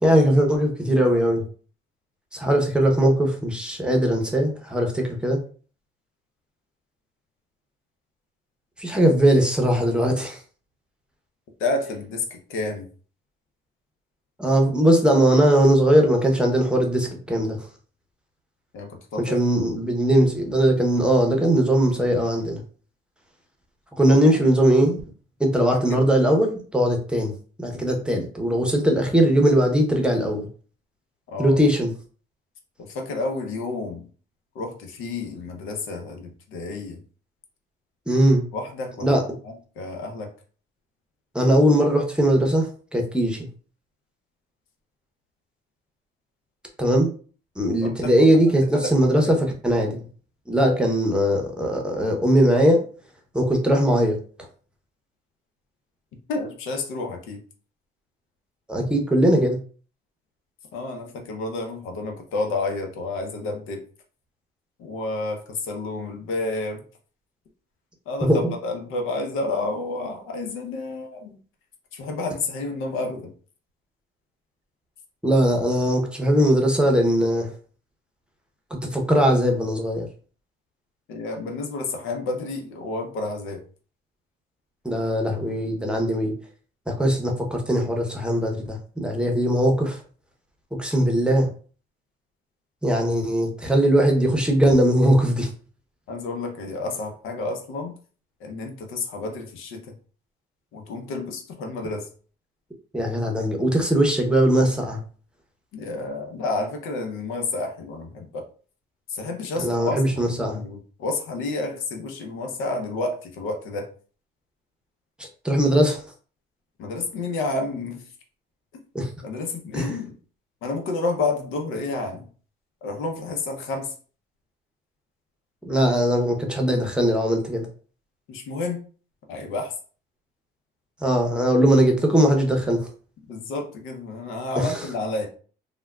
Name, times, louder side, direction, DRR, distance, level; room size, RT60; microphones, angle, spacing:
voice 1, 0.0-1.4 2.3-5.4 8.8-10.4 14.4-17.6 19.2-22.6 24.0-25.0 25.4-27.3 27.6-30.5 31.4-31.9 38.1-38.4 39.0-39.2 41.3-43.4 46.8-47.1 47.6-50.1 50.5-52.8 53.3-54.2 58.7-59.6 68.2-68.5 75.2-77.5 78.7-80.0 84.8-86.3 86.9-90.0 90.8-91.5 92.8-95.5 102.9-105.0 109.6-110.6 115.4-116.0 118.9-119.1 119.7-119.9 125.7-127.7 131.0-132.8 134.6-134.7, right 1 dB, 5° right, 1 dB, 0.8 m, -20 dB
voice 2, 11.6-12.9 18.7-19.4 24.1-24.4 25.7-26.1 31.3-31.6 32.8-34.1 34.5-37.0 38.5-39.1 39.4-40.3 47.8-48.3 48.7-49.3 56.3-57.4 60.7-63.8 64.8-66.8 68.1-71.4 71.9-73.3 81.1-83.6 96.1-98.0 98.4-99.9 100.7-102.1 105.7-108.4 109.1-113.9 116.8-118.1 119.2-120.2 120.6-122.3 122.8-123.9 128.3-128.8 129.3-129.7 133.3-135.3, left 3 dB, 85° left, 3 dB, 0.7 m, -30 dB
3.4 x 2.2 x 2.3 m, 0.41 s
cardioid pair, 85°, 20 cm